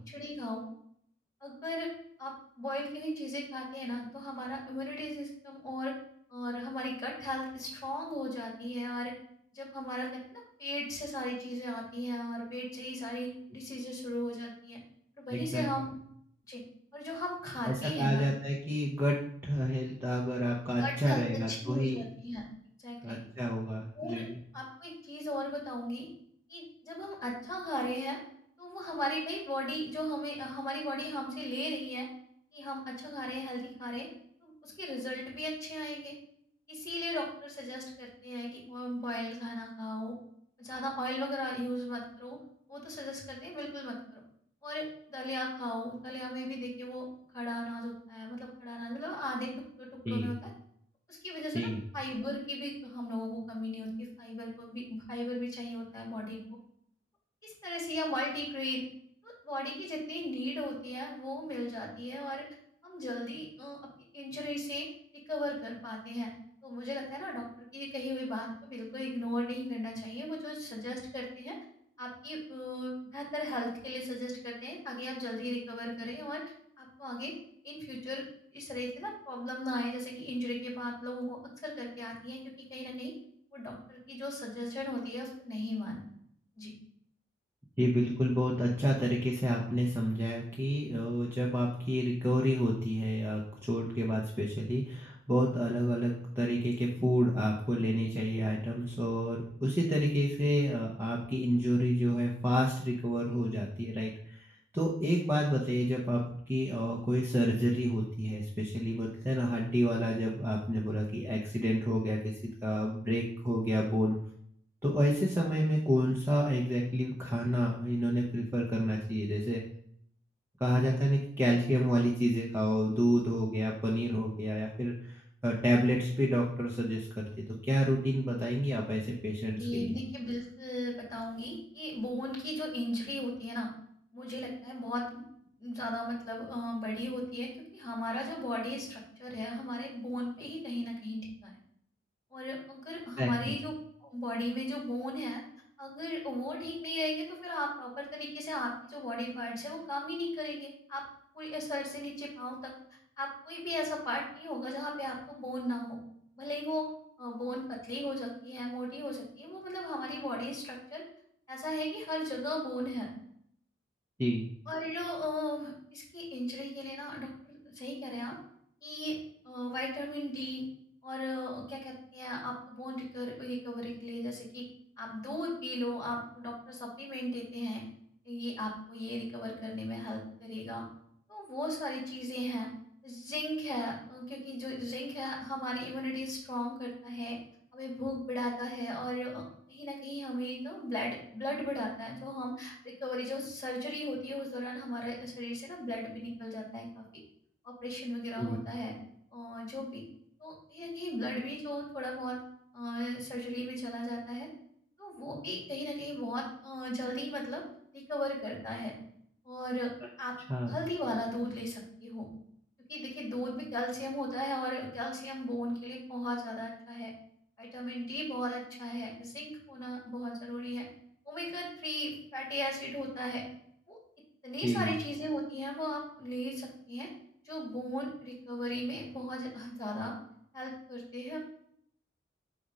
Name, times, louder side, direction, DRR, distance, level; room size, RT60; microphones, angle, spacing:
voice 1, 0.1-0.6 1.4-1.9 2.2-6.0 6.3-9.1 9.5-14.8 15.2-15.9 16.5-16.6 16.9-18.2 20.8-22.4 22.8-23.2 23.9-24.2 24.5-26.1 26.5-28.2 28.6-32.1 32.5-34.1 34.4-36.2 36.7-40.2 40.6-42.4 42.7-44.2 44.6-47.1 47.3-49.5 49.8-50.5 51.1-56.4 57.4-58.8 59.2-62.5 62.8-63.8 64.1-64.9 65.3-66.3 66.6-67.5 67.7-71.5 72.0-76.5 76.8-77.3 77.6-78.2 78.5-83.1 83.5-86.0 86.6-86.7 129.6-133.7 134.1-135.2 135.6-141.6 142.3-143.7 144.0-145.4 145.8-151.0 151.3-152.7 153.2-156.0 156.4-156.9 157.2-161.0 161.5-163.1 164.7-168.3 168.8-169.2 169.4-170.7 171.0-174.6 175.0-177.8 178.3-180.8 181.3-182.7 183.0-187.4 187.7-197.2 197.6-198.9 199.3-200.0 200.4-202.4 202.7-204.5 205.0-207.6 207.9-208.9 209.5-209.9 210.2-210.4 210.7-212.3 212.9-217.1 217.6-220.8 221.3-223.4 223.9-224.0 224.4-227.1 227.4-230.2 230.5-231.4, left 1 dB, 20° left, -3 dB, 2.2 m, -37 dB
voice 2, 15.3-15.6 17.6-19.2 19.4-22.0 23.0-24.4 50.1-50.3 51.5-51.8 87.8-106.2 106.5-112.3 112.6-114.2 114.8-119.6 120.6-130.0 143.2-143.5 164.2-164.5 198.4-198.6 210.5-210.7 224.6-224.9, equal, 15° right, -2 dB, 0.7 m, -30 dB
5.3 x 4.3 x 5.0 m, 0.66 s
head